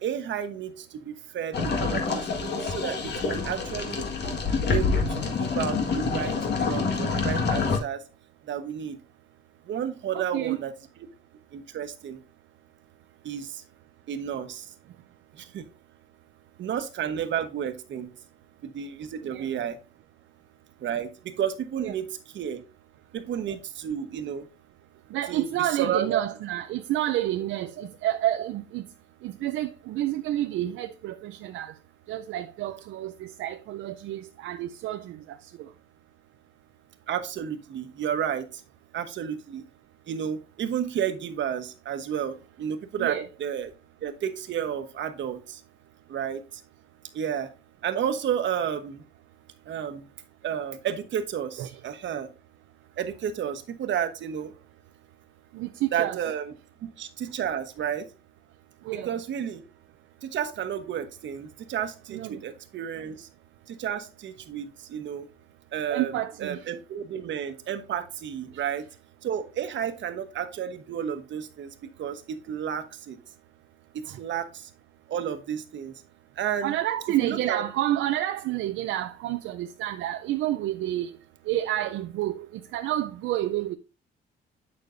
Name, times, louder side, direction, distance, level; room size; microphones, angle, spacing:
voice 1, 0.0-4.1 4.5-6.4 6.6-8.0 8.5-9.0 9.6-10.7 11.5-12.2 13.2-13.6 14.1-14.7 15.4-15.6 16.6-18.1 18.6-19.8 20.8-22.1 22.3-22.6 23.1-24.5 25.3-25.5 25.8-26.2 37.1-38.6 38.9-39.6 40.1-43.7 44.0-45.6 46.1-46.6 47.1-47.5 47.8-49.0 49.7-50.0 50.4-52.3 53.0-54.5 55.9-56.5 57.0-58.1 59.1-59.6 60.2-63.3 63.7-65.3 65.7-68.8 69.2-71.7 72.0-73.2 73.9-74.7 75.1-75.9 76.4-76.7 77.2-77.6, right 8 dB, 70° right, 1.1 m, -31 dB
sound 1, 1.5-7.8, left 4 dB, 60° left, 1.6 m, -27 dB
voice 2, 10.1-10.6 19.2-19.5 21.8-21.9 25.1-28.9 29.2-31.7 32.1-35.2 35.4-35.5 43.0-43.3 51.6-51.8 55.5-56.2 58.8-59.2 62.1-62.4 65.9-66.6 74.1-74.2 76.6-81.1 81.5-83.8, right 13 dB, 85° right, 0.5 m, -29 dB
8.2 x 6.8 x 2.6 m
cardioid pair, 90°, 20 cm